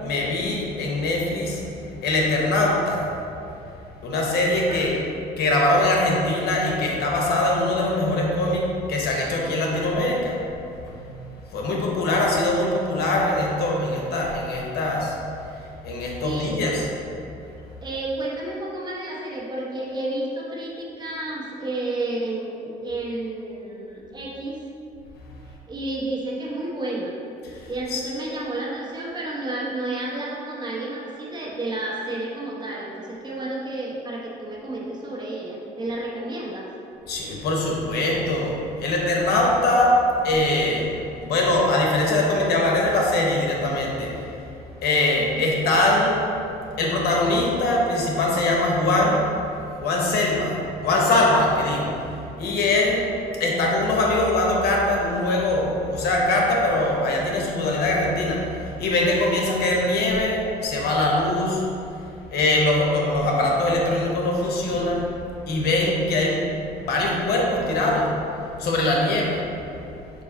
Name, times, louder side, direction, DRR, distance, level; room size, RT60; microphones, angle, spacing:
voice 1, 0.0-1.6 2.0-3.1 4.0-5.0 5.4-10.4 10.8-15.1 15.8-16.8 27.5-28.0 37.1-40.0 40.2-40.9 41.2-44.3 44.8-46.3 46.8-49.2 49.8-53.0 53.4-61.7 62.3-65.1 65.5-68.1 68.6-69.4, left 2 dB, 70° left, -1 dB, 0.8 m, -22 dB
voice 2, 4.7-5.1 16.2-16.9 17.8-24.6 25.7-27.1 27.7-36.7 45.3-45.6 53.1-53.2, right 2 dB, 25° right, -4 dB, 0.8 m, -31 dB
4.0 x 2.7 x 4.9 m, 2.7 s
cardioid pair, 110°, 17 cm